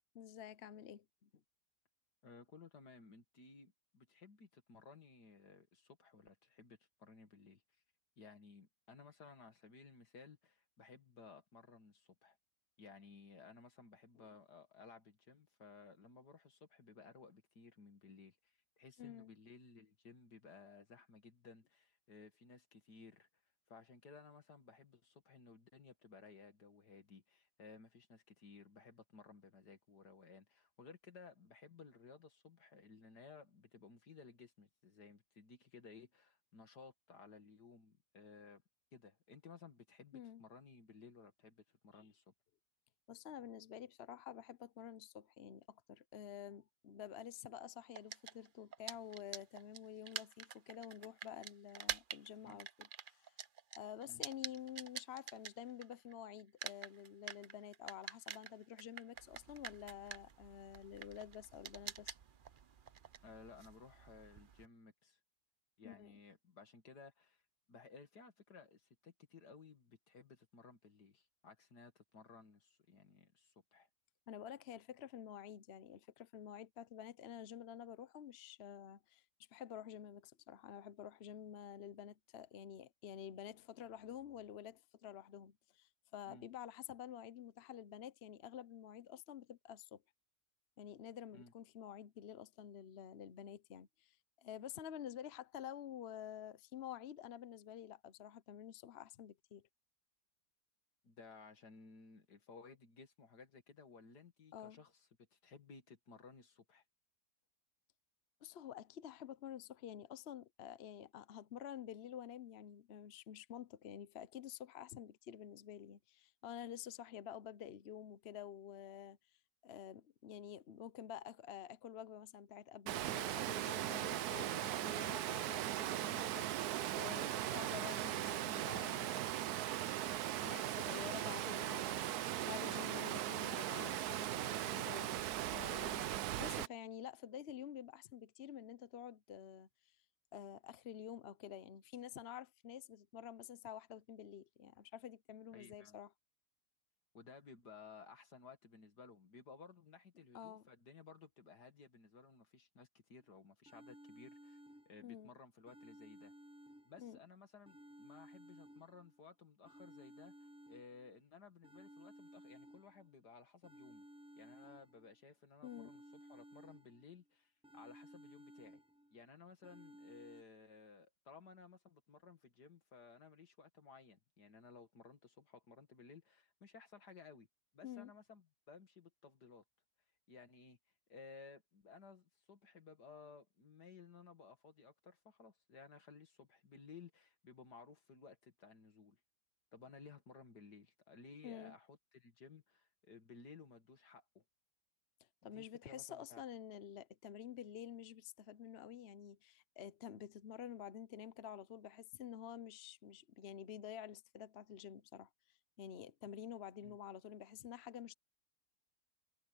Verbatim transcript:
ازيك عامل ايه؟ آآ كُلّه تمام. أنتِ بتحبّي تتمرّني آه، الصبح والّا تحبّي تتمرّني بالليل؟ يعني أنا مثلًا على سبيل المثال باحب أتمرّن الصبح. يعني أنا مثلًا باحب أ ألعب الgym، فلمّا باروح الصبح بيبقى أروق بكتير من بالليل. تحسّي إنه امم بالليل الgym بيبقى زحمة جدًا، آآ في ناس كتير، فعشان كده أنا مثلًا باحب الصبح إنه الدنيا بتبقى رايقة، الجو هادي، آآ ما فيش ناس كتير، باحب أتمرّن بمزاج وروقان. وغير كده باحب الرياضة الصبح لإن هي بتبقى مفيدة للجسم، زي بتدّيكِ كده إيه، نشاط على اليوم، آآ كده. أنتِ مثلًا بتحبي امم تتمرّني بالليل والّا بتحبي تتمرّني الصبح؟ بص، انا بالنسبه لي بصراحه بحب اتمرن الصبح يعني اكتر. أم، ببقى لسه بقى صاحيه يا دوب فطرت وبتاع وتمام واليوم لطيف وكده ونروح بقى ال- الجيم على إمم، طول. أه، بس إمم. يعني مش عارفه، مش دايما بيبقى في مواعيد أه، لل- للبنات، او على حسب بقى انت بتروح جيم ميكس اصلا ولا أه، للولاد بس او البنات بس. آآ لأ، أنا باروح الgym mix. امم يعني عشان كده بح في على فكرة ستات كتير أوي بتحب تتمرّن بالليل، عكس إن هي تتمرّن الص يعني الصبح. انا بقولك، هي الفكره في المواعيد، يعني الفكره في المواعيد بتاعت البنات. انا الجيم اللي انا بروحه مش مش بحب اروح جيم ميكس بصراحه. انا بحب اروح جيم للبنات، يعني يعني البنات في فتره لوحدهم والولاد في فتره لوحدهم. إمم، فبيبقى على حسب بقى المواعيد المتاحه للبنات، يعني اغلب المواعيد اصلا بتبقى الصبح. يعني نادرا ما إمم، بتكون في مواعيد بالليل اصلا لل... للبنات يعني. آه، بس انا بالنسبه لي حتى لو آه، في مواعيد، انا بالنسبه لي لا، بصراحه تمرين الصبح احسن بكتير. ده عشان فوايد الجسم وحاجات زي كده والّا أنتِ اه، كشخص بتحبي تتمرّني الصبح؟ بص، هو اكيد هحب اتمرن الصبح، يعني اصلا آه، يعني آه، هتمرن بالليل وانام، يعني مش مش منطق يعني. فاكيد الصبح احسن بكتير بالنسبه لي يعني. آه، انا لسه صاحيه بقى وببدا اليوم وكده و آه، يعني ممكن بقى آك- آه، اكل وجبه مثلا بتاعت قبل ما انزل الجيم وقاعده بقى مثلا آه، اتفرج على كام حاجه صغيره بعد بعد الجيم مثلا، اتفرج على كام فيديو آه، بس فيعني لا، في بداية اليوم بيبقى أحسن بكتير من إن أنت تقعد آه، آه، آخر اليوم أو كده. يعني في ناس، أنا أعرف ناس بتتمرن مثلا الساعة واحدة واتنين بالليل، يعني أنا مش عارفة دي بتعملهم حقيقي إزاي فعلًا. بصراحة. وده بيبقى أحسن وقت بالنسبة لهم، بيبقى برضه من ناحية الهدوء، اه. فالدنيا برضه بتبقى هادية بالنسبة لهم، ما فيش ناس كتير أو ما فيش عدد كبير آآ مم. بيتمرّن في الوقت اللي زي ده. بس مم. أنا مثلًا ما أحبش أتمرّن في وقت متأخّر زي ده، آآ إن أنا بالنسبة لي في الوقت المتأخ يعني كل واحد بيبقى على حسب يومه. يعني أنا بابقى شايف إن أنا أتمرّن مم. الصبح والّا أتمرّن بالليل على حسب اليوم بتاعي. يعني أنا مثلًا آآ طالما أنا مثلًا باتمرّن في الgym فأنا ما ليش وقت معيّن. يعني أنا لو اتمرّنت الصبح واتمرّنت بالليل مش هيحصل حاجة أوي، بس أنا مم. مثلًا بامشي بالتفضيلات. يعني إيه، آآ أنا الصبح بابقى مايل إن أنا أبقى فاضي أكتر، فخلاص يعني أخلّيه الصبح. بالليل بيبقى معروف في الوقت بتاع النزول. طَب أنا ليه هاتمرّن بالليل؟ ليه مم. أحُط الgym بالليل وما ادّوش حقّه؟ طب دي مش الفكرة بتحس مثلًا بتاعة. أصلا إن ال- التمرين بالليل مش بتستفاد منه قوي يعني؟ آه، تم- بتتمرن وبعدين تنام كده على طول. بحس إن هو مش مش يعني بيضيع الاستفادة بتاعة الجيم بصراحة. يعني التمرين وبعدين إمم. النوم على طول، بحس إنها حاجة مش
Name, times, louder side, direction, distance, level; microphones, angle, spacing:
voice 1, 0.1-1.3 19.0-19.3 40.1-40.4 43.1-53.3 53.7-62.1 65.8-66.2 74.3-79.2 79.5-90.0 90.8-99.6 104.5-104.8 108.4-119.2 119.6-126.5 126.9-129.3 130.4-140.0 140.3-146.1 150.3-150.6 155.0-155.3 157.0-157.2 165.6-165.9 177.8-178.1 191.4-191.7 195.4-205.3 205.8-208.1, left 10 dB, 50° left, 0.8 m, -50 dB
voice 2, 2.2-7.6 8.2-12.4 12.8-18.4 18.8-23.3 23.7-38.6 38.9-42.2 52.4-52.6 54.1-54.2 63.2-65.2 65.8-67.4 67.7-73.9 86.3-86.5 91.3-91.5 101.0-106.8 127.5-127.7 136.3-136.4 145.5-146.0 147.1-154.6 154.9-156.3 156.8-160.3 160.7-164.0 164.4-166.0 166.3-168.8 169.1-177.5 177.7-179.6 180.3-180.8 181.1-189.2 189.7-194.4 195.4-196.4 206.8-207.0, left 5 dB, 85° left, 2.6 m, -58 dB
sound 1, 47.9-56.1 56.4-64.7, right 7 dB, 45° right, 0.7 m, -48 dB
Water, 122.9-136.7, right 13 dB, 75° right, 1.2 m, -39 dB
sound 2, 153.2-153.3 153.7-155.2 155.7-157.2 157.7-159.2 159.7-161.2 161.6-163.2 163.6-165.2 165.6-167.2 167.6-169.2 169.6-170.4, equal, 5° right, 0.5 m, -59 dB
omnidirectional pair, 1.7 m